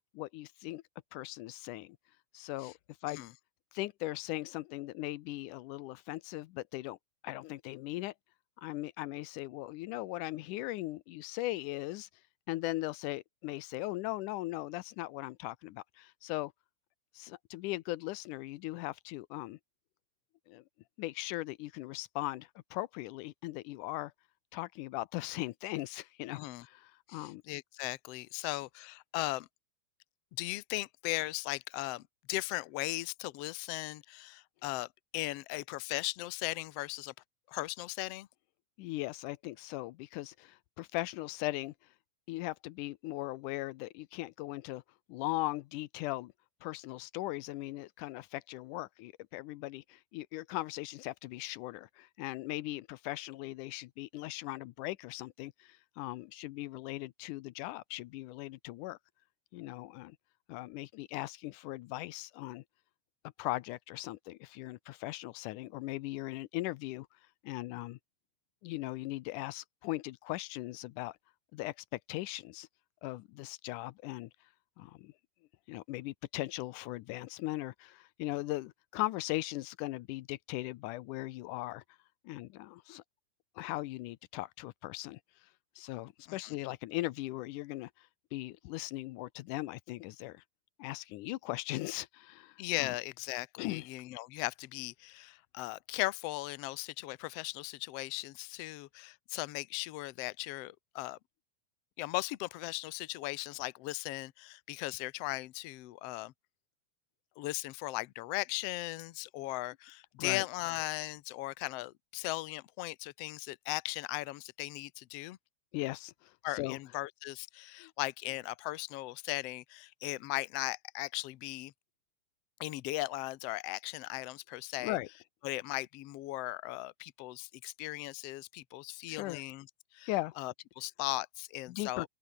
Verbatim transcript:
what you think a person is saying. So if I Mm. think they're saying something that may be a little offensive, but they don't I don't think they mean it, I may I may say, "Well, you know, what I'm hearing you say is," and then they'll say may say, "Oh, no, no, no, that's not what I'm talking about." So, s to be a good listener, you do have to, um, uh, make sure that you can respond appropriately and that you are talking about the same things, you know? Mhm. Um Exactly. So, um, do you think there's, like, um, different ways to listen, uh, in a professional setting versus a p personal setting? Yes, I think so, because professional setting, you have to be more aware that you can't go into long, detailed personal stories. I mean, it kind of affect your work. You- if Everybody, y- your conversations have to be shorter, and maybe professionally they should be, unless you're on a break or something, um, should be related to the job, should be related to work. You know, and uh, maybe asking for advice on a project or something if you're in a professional setting, or maybe you're in an interview and um, you know, you need to ask pointed questions about the expectations of this job and, um, you know, maybe potential for advancement or, you know, the conversation is going to be dictated by where you are and uh, s how you need to talk to a person. So, Mhm. especially like an interviewer, you're going to be listening more to them, I think, as they're asking you questions. Um, Yeah, exactly. You you know, you have to be, uh, careful in those situa professional situations too, to make sure that you're, uh you know, most people in professional situations, like, listen because they're trying to, um listen for like directions or right. deadlines or kind of salient points or things that action items that they need to do. Yes. Or So, in versus like in a personal setting, it might not actually be any deadlines or action items per se, right. but it might be more uh, people's experiences, people's Sure. feelings, Yeah. uh, people's thoughts. And Deeper so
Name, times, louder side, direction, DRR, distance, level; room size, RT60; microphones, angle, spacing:
voice 1, 0.1-0.8 1.1-2.0 2.3-2.7 3.0-3.2 3.7-7.0 7.2-8.1 8.6-12.1 12.5-16.5 17.2-19.6 20.5-20.6 21.0-24.1 24.5-27.4 28.4-28.6 38.8-41.7 42.3-44.8 45.1-46.3 46.6-59.0 59.5-60.2 60.5-62.6 63.4-67.1 67.4-68.0 68.6-71.2 71.5-72.7 73.0-74.3 74.8-75.1 75.7-81.8 82.2-83.0 83.6-85.2 85.8-90.4 90.8-92.9 93.6-93.9 110.2-110.4 115.7-116.8 117.8-117.9 124.8-125.1 129.1-129.4 130.1-130.3 131.7-132.1, left 18 dB, 90° left, 2.2 m, -39 dB
voice 2, 26.3-26.6 27.1-29.5 30.4-34.9 35.1-37.1 37.5-38.3 86.3-86.5 92.6-101.2 102.0-106.3 107.4-115.4 116.4-121.7 122.6-125.0 125.4-129.7 129.9-130.1 130.4-132.1, left 20 dB, 70° left, 1.6 m, -38 dB
open air
omnidirectional pair, 3.5 m